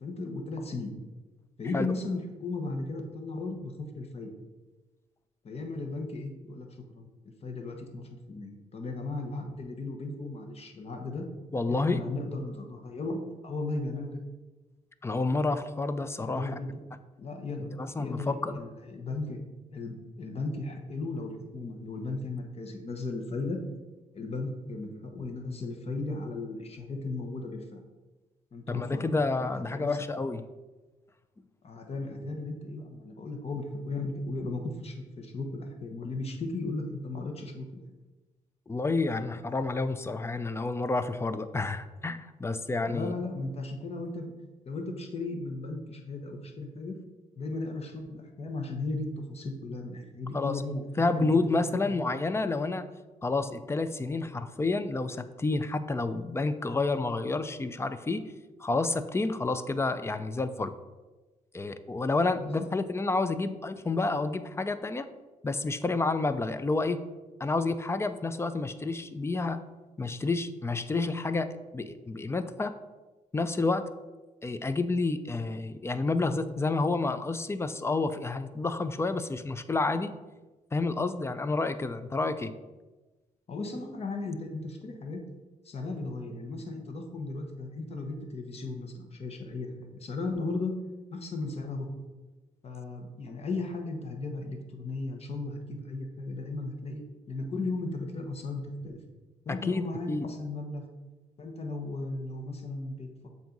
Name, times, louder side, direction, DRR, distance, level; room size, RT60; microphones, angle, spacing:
voice 1, 0.0-0.9 1.6-4.3 5.4-6.7 6.9-7.1 7.4-11.2 11.7-14.2 16.2-16.7 17.2-17.7 18.0-19.4 19.7-23.6 24.1-27.8 28.5-29.0 29.4-29.9 31.6-37.8 42.8-44.3 44.6-47.0 47.4-51.4 51.8-52.0 62.4-62.7 83.5-85.2 85.6-90.8 91.1-92.0 92.6-97.0 97.3-99.0 99.4-100.9 101.4-103.3, left 3 dB, 45° left, 3 dB, 1.1 m, -36 dB
voice 2, 11.5-12.0 15.0-16.6 17.8-18.6 28.7-30.5 38.7-43.1 50.3-50.6 51.0-52.9 53.2-58.3 58.6-60.7 61.5-65.1 65.4-67.0 67.4-69.6 70.0-72.8 73.3-73.9 74.4-80.1 80.7-82.6 99.5-100.3, left 3 dB, 20° left, 11 dB, 0.4 m, -29 dB
7.5 x 2.7 x 5.2 m, 1.2 s
cardioid pair, 90°, 14 cm